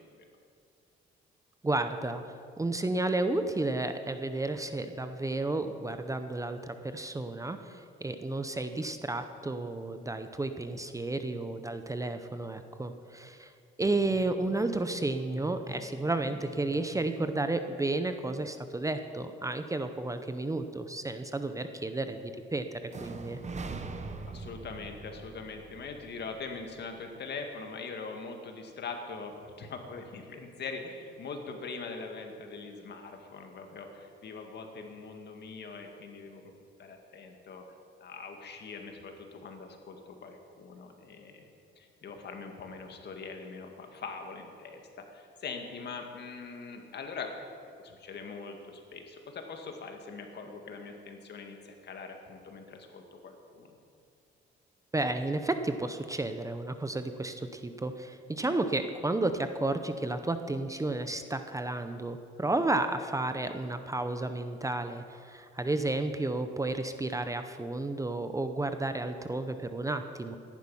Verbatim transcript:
Guarda, un segnale utile è vedere se davvero guardando l'altra persona e non sei distratto dai tuoi pensieri o dal telefono, ecco. E un altro segno è sicuramente che riesci a ricordare bene cosa è stato detto, anche dopo qualche minuto, senza dover chiedere di ripetere, quindi. Assolutamente, assolutamente. Ma io ti dirò, te hai menzionato il telefono, ma io ero molto distratto purtroppo dai miei pensieri molto prima dell'avvento degli smartphone, proprio vivo a volte in un mondo mio e quindi devo proprio stare attento a uscirne, soprattutto quando ascolto qualcuno e devo farmi un po' meno storielle, meno fa- favole in testa. Senti, ma mm, allora succede molto spesso, cosa posso fare se mi accorgo che la mia attenzione inizia a calare appunto mentre ascolto qualcuno? Beh, in effetti può succedere una cosa di questo tipo. Diciamo che quando ti accorgi che la tua attenzione sta calando, prova a fare una pausa mentale. Ad esempio, puoi respirare a fondo o guardare altrove per un attimo.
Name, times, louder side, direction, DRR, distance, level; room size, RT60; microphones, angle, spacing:
voice 1, 1.6-13.5 13.8-23.4 54.9-70.4, right 2 dB, 15° right, 8 dB, 0.7 m, -32 dB
sound 1, 22.9-26.8, right 3 dB, 35° right, 1.1 m, -42 dB
voice 2, 24.3-36.5 36.8-37.7 38.0-41.5 41.8-47.3 47.8-53.7, left 4 dB, 60° left, 4 dB, 1.9 m, -42 dB
14.0 x 10.5 x 5.6 m, 2.4 s
cardioid pair, 90°, 20 cm